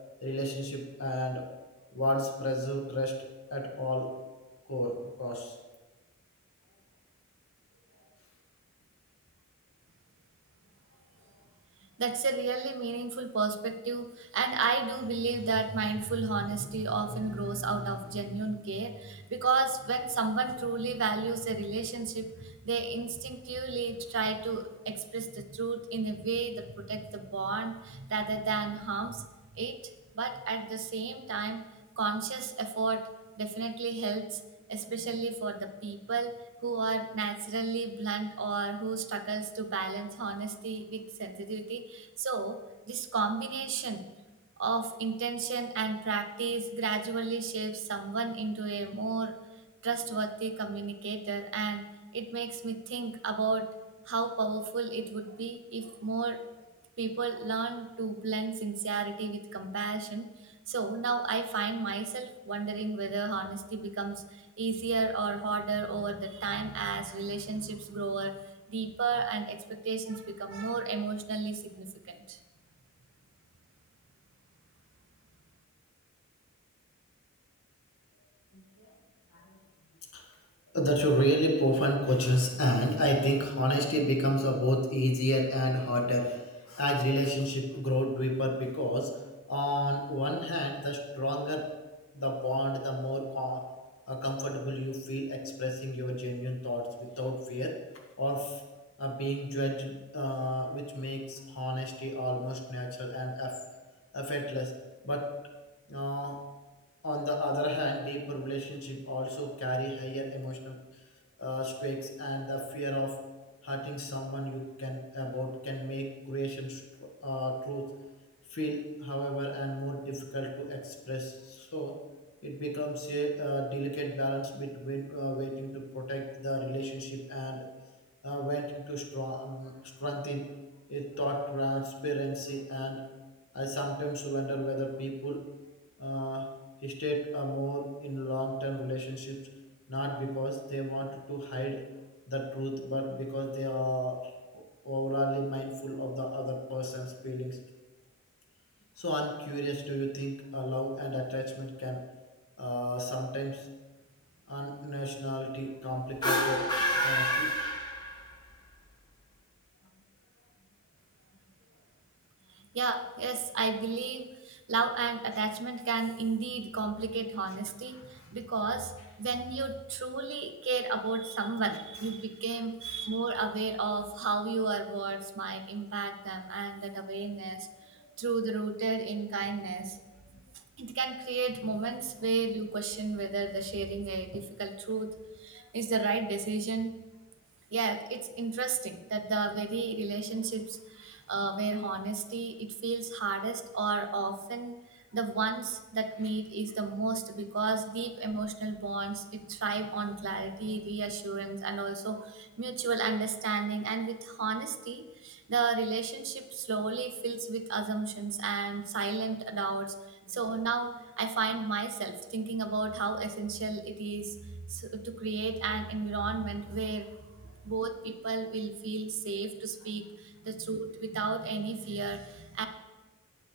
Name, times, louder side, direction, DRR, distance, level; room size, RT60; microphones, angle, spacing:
voice 1, 0.2-1.4 1.9-3.2 3.5-4.1 4.7-4.9 5.2-5.6 78.5-78.9 79.3-79.6 80.1-80.2 80.7-89.1 89.5-91.7 92.1-93.6 94.1-97.7 98.2-98.6 99.0-103.6 104.1-104.7 105.0-105.3 105.9-106.4 107.0-110.8 111.4-113.2 113.6-117.9 118.5-121.9 122.4-127.7 128.2-129.7 130.0-130.5 130.9-133.1 133.5-135.4 136.0-136.5 136.8-139.4 139.9-141.8 142.3-144.2 144.8-147.6 149.0-152.0 152.6-153.7 154.5-156.7 156.9-157.5 168.2-168.3 185.6-185.7, equal, 80° left, 1 dB, 2.2 m, -32 dB
voice 2, 12.0-29.3 29.5-29.8 30.1-31.6 32.0-33.0 33.4-34.4 34.7-36.3 36.6-42.6 42.9-44.0 44.6-49.4 49.8-51.9 52.1-53.7 54.1-56.4 57.0-68.3 68.7-72.4 162.7-168.9 169.2-177.7 178.2-180.0 180.8-185.1 185.4-186.9 187.7-194.7 195.1-214.3 214.7-217.1 217.6-222.7, right 4 dB, 65° right, 9 dB, 0.8 m, -33 dB
sound 1, 14.9-22.0, right 1 dB, 20° right, 1.7 m, -44 dB
Endurance Fart, 156.1-158.4, equal, 20° left, 1.4 m, -29 dB
18.0 x 8.6 x 3.5 m, 1.2 s
head